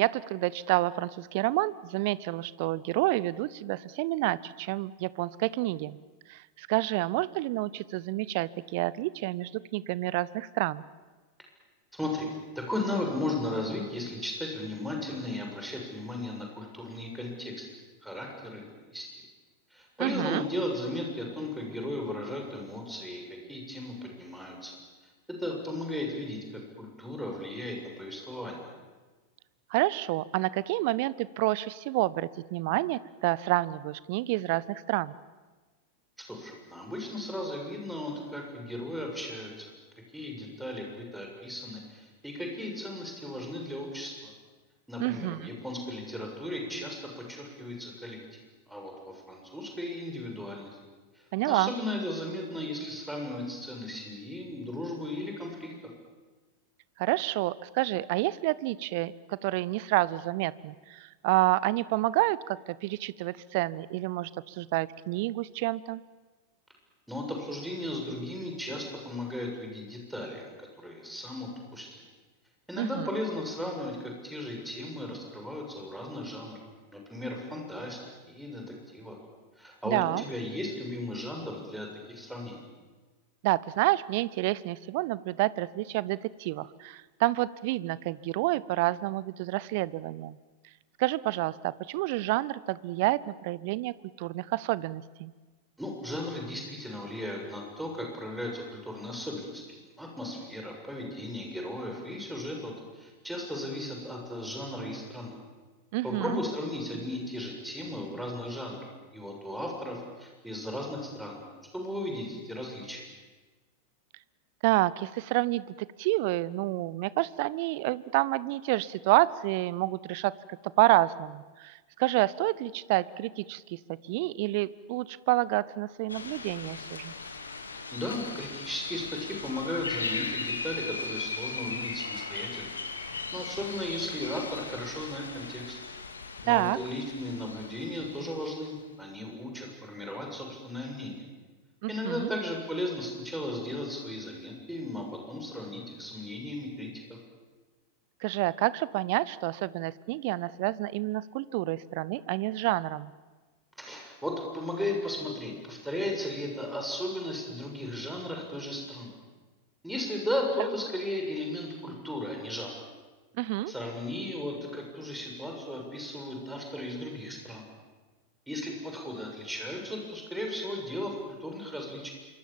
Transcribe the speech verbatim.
Я тут, когда читала французский роман, заметила, что герои ведут себя совсем иначе, чем в японской книге. Скажи, а можно ли научиться замечать такие отличия между книгами разных стран? Смотри, такой навык можно развить, если читать внимательно и обращать внимание на культурные контексты, характеры и стиль. Полезно Угу. делать заметки о том, как герои выражают эмоции и какие темы поднимаются. Это помогает видеть, как культура влияет на повествование. Хорошо, а на какие моменты проще всего обратить внимание, когда сравниваешь книги из разных стран? Что ж, обычно сразу видно, вот как герои общаются, какие детали быта описаны и какие ценности важны для общества. Например, в Угу. японской литературе часто подчеркивается коллектив, а вот во французской– индивидуальность. Поняла. Особенно это заметно, если сравнивать сцены семьи, дружбы или конфликтов. Хорошо, скажи, а есть ли отличия, которые не сразу заметны? А, они помогают как-то перечитывать сцены или, может, обсуждать книгу с чем-то? Но от обсуждения с другими часто помогают увидеть детали, которые сам вот упустил. Иногда Угу. полезно сравнивать, как те же темы раскрываются в разных жанрах, например, в фантастике и детективах. А вот у Да. тебя есть любимый жанр для таких сравнений? Да, ты знаешь, мне интереснее всего наблюдать различия в детективах. Там вот видно, как герои по-разному ведут расследования. Скажи, пожалуйста, а почему же жанр так влияет на проявление культурных особенностей? Ну, жанры действительно влияют на то, как проявляются культурные особенности. Атмосфера, поведение героев и сюжет вот часто зависят от э, жанра и страны. Попробуй Угу. сравнить одни и те же темы в разных жанрах и вот у авторов из разных стран, чтобы увидеть эти различия. Так, если сравнить детективы, ну, мне кажется, они э, там одни и те же ситуации могут решаться как-то по-разному. Скажи, а стоит ли читать критические статьи или лучше полагаться на свои наблюдения все же? Да, критические статьи помогают заметить детали, которые сложно увидеть самостоятельно. Но особенно если автор хорошо знает контекст. Но вот Так. личные наблюдения тоже важны. Они учат формировать собственное мнение. Иногда Мгм. также полезно сначала сделать свои заметки, а потом сравнить их с мнениями критиков. Скажи, а как же понять, что особенность книги, она связана именно с культурой страны, а не с жанром? Вот помогает посмотреть, повторяется ли эта особенность в других жанрах той же страны. Если да, то это скорее элемент культуры, а не жанр. Мгм. Сравни, вот как ту же ситуацию описывают авторы из других стран. Если подходы отличаются, то, скорее всего, дело в культурных различиях.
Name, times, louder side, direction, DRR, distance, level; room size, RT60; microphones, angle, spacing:
voice 1, 0.0-6.0 6.3-10.8 20.0-20.4 29.7-35.1 45.0-45.5 51.3-51.7 57.0-66.0 72.8-73.1 79.9-80.2 83.4-90.4 91.0-95.3 105.9-106.4 114.6-120.3 120.8-127.1 136.5-136.8 141.8-142.3 148.2-153.1 163.4-163.7, right 18 dB, 50° right, 20 dB, 0.8 m, -29 dB
voice 2, 11.9-12.3 12.6-17.7 18.0-18.7 18.9-19.2 19.7-24.7 25.4-28.7 36.3-39.7 40.1-44.3 44.9-48.4 48.7-50.8 51.2-55.7 67.1-72.0 72.7-76.6 76.9-79.2 79.6-82.6 95.8-99.6 100.0-105.4 106.0-111.5 111.7-113.1 127.9-132.8 133.3-135.8 136.4-141.2 141.9-147.2 153.8-159.1 159.8-162.8 163.7-167.6 168.5-172.1, left 1 dB, 5° right, 0 dB, 7.2 m, -36 dB
sound 1, 126.1-138.7, left 4 dB, 75° left, 2.0 m, -38 dB
27.0 x 24.0 x 7.4 m, 1.3 s
figure-of-eight pair, 90°, 0 cm